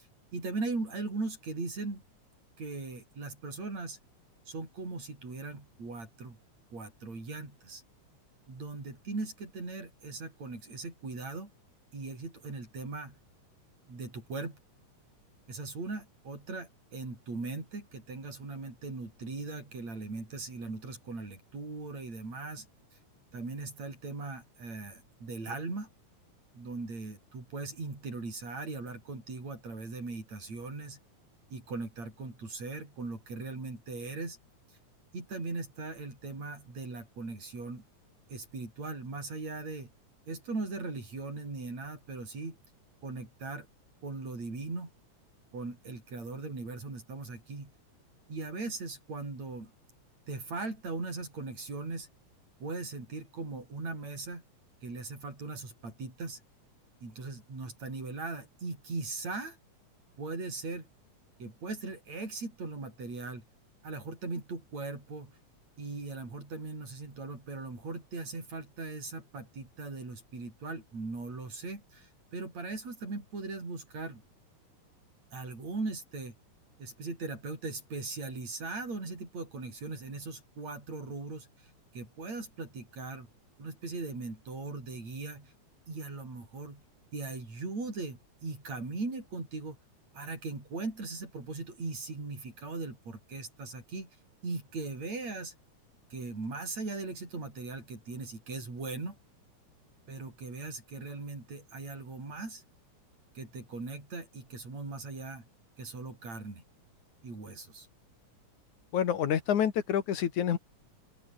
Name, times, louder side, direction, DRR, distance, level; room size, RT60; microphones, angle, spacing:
voice 1, 0.3-2.0 2.6-4.0 4.5-6.4 6.7-7.8 8.5-11.5 11.9-13.2 13.9-14.6 15.5-22.7 23.3-25.9 26.5-31.0 31.5-34.4 35.1-37.8 38.3-39.9 40.3-42.6 43.0-43.7 44.0-44.9 45.5-47.7 48.3-49.7 50.3-52.1 52.6-54.4 54.8-56.4 57.0-59.6 60.2-60.9 61.4-63.4 63.8-65.4 65.8-74.2 75.3-76.4 76.8-83.3 83.6-85.5 85.9-86.8 87.1-89.8 90.1-94.1 94.4-95.5 96.1-99.2 100.1-102.6 103.3-105.4 105.8-106.6 107.2-107.9, right 3 dB, 65° right, 8.7 m, -39 dB
voice 2, 108.9-110.6, left 9 dB, 85° left, 3.4 m, -28 dB
open air
omnidirectional pair, 3.3 m